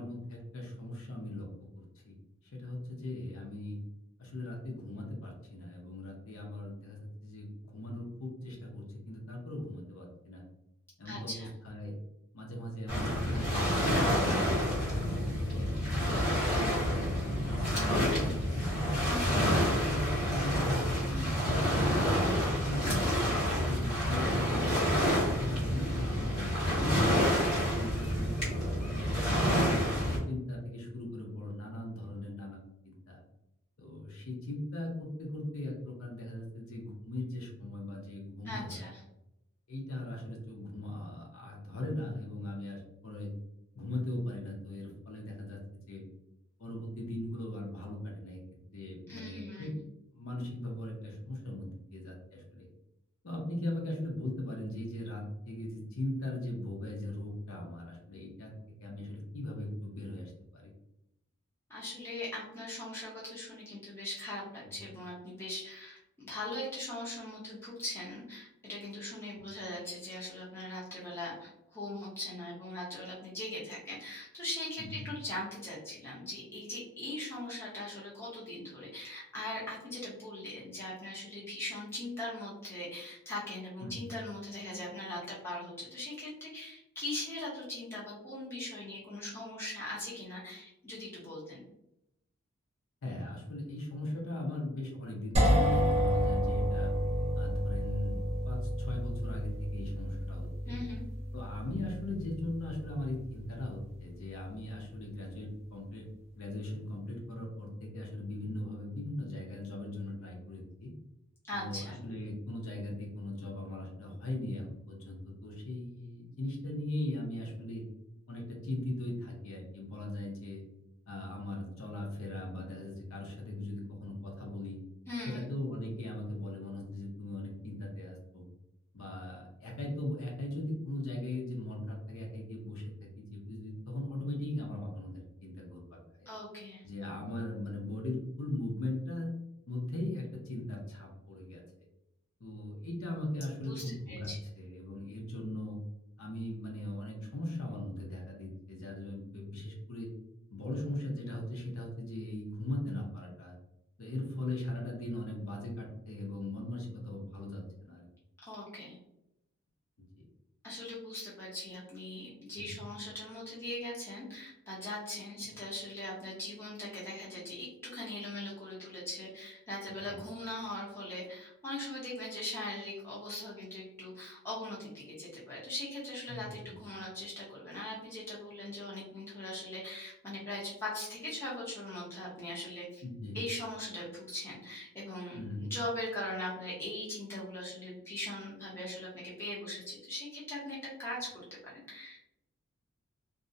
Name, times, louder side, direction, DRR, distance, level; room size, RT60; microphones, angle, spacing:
voice 1, 0.0-1.5 1.8-2.2 2.6-3.8 4.2-10.4 11.0-11.9 12.3-18.9 19.7-24.7 25.2-28.4 28.9-33.2 33.8-38.8 39.7-43.3 43.8-46.0 46.6-48.4 48.7-49.7 50.1-52.7 53.2-58.5 58.8-60.7 74.8-75.0 83.8-84.1 93.0-96.9 97.3-100.8 101.3-106.1 106.4-110.9 111.5-117.8 118.3-120.6 121.1-124.8 125.2-128.4 128.9-135.8 136.8-139.3 139.7-141.6 142.4-145.8 146.2-150.1 150.5-153.5 154.0-158.1 160.2-160.3 162.6-162.8 165.4-165.5 170.1-170.2 176.3-176.8 183.0-183.4 185.3-185.7, left 1 dB, 75° left, 1 dB, 0.6 m, -39 dB
voice 2, 11.0-11.5 19.0-19.4 38.4-39.0 49.1-49.8 61.7-91.6 100.7-101.0 111.5-112.0 125.1-125.5 136.3-136.8 143.6-144.4 158.4-159.0 160.6-183.0 183.3-192.2, left 1 dB, 10° left, -7 dB, 0.7 m, -41 dB
Waves surf, 12.9-30.2, equal, 30° left, 1.4 m, -29 dB
sound 1, 95.3-105.1, equal, 30° right, 0.5 m, -31 dB
2.4 x 2.0 x 2.6 m, 0.84 s
head